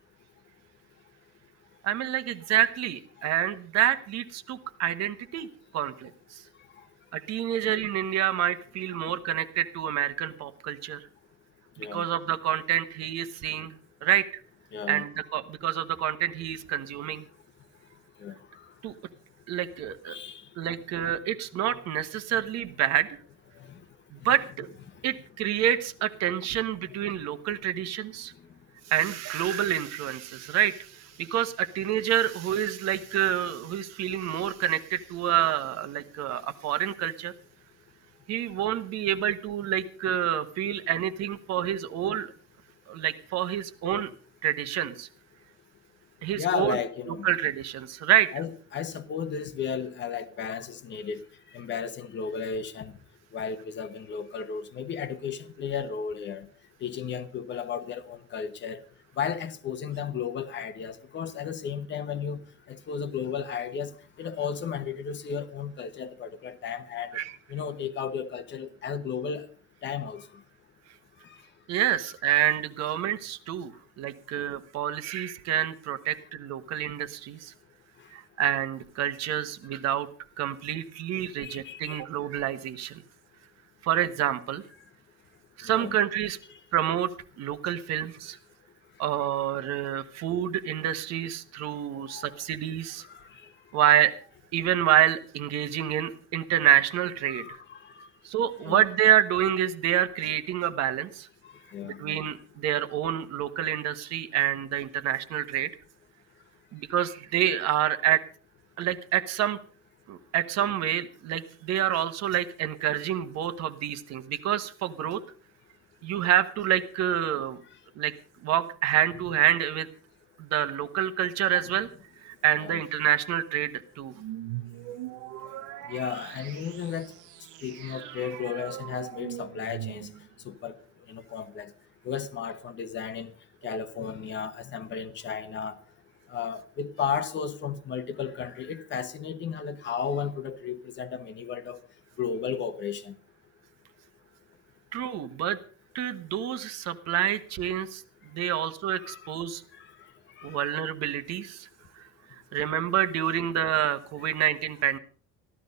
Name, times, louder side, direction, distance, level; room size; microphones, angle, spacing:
voice 1, 1.8-5.5 5.7-6.4 7.1-11.1 11.9-14.3 14.9-17.2 18.8-18.9 19.5-20.2 20.6-23.1 24.1-24.7 25.0-28.3 28.9-37.3 38.3-42.3 42.9-44.1 44.4-45.1 46.2-46.7 47.1-48.3 67.1-67.3 71.7-77.5 78.1-80.1 80.4-83.0 83.8-84.6 85.6-86.4 86.7-87.1 87.4-88.4 89.0-93.0 93.7-94.1 94.5-97.4 98.2-101.3 102.0-105.7 106.7-108.2 108.8-109.6 110.1-115.2 116.0-117.6 118.0-118.1 118.4-119.9 120.4-121.9 122.2-124.1 144.9-145.6 145.9-148.0 148.3-149.6 150.4-151.7 152.0-152.1 152.5-155.0, right 11 dB, 55° right, 1.3 m, -27 dB
voice 2, 14.7-15.0 18.2-18.4 20.1-20.4 23.7-23.8 46.4-47.3 48.3-51.2 51.5-52.9 53.3-56.5 56.8-58.8 59.2-62.4 62.7-63.9 64.2-67.2 67.5-69.4 69.8-70.2 81.4-82.0 85.6-86.0 92.1-92.3 93.1-93.2 97.3-98.1 98.6-98.8 101.7-102.0 122.6-122.8 125.9-127.1 127.6-130.1 130.4-130.7 131.1-131.7 132.0-133.3 133.6-135.8 136.3-141.8 142.2-143.1 148.4-148.6 149.0-149.2 150.4-150.6 154.2-154.4, left 7 dB, 35° left, 1.1 m, -34 dB
sound 1, 124.1-130.4, right 14 dB, 70° right, 0.9 m, -40 dB
15.0 x 12.5 x 5.3 m
cardioid pair, 170°, 31 cm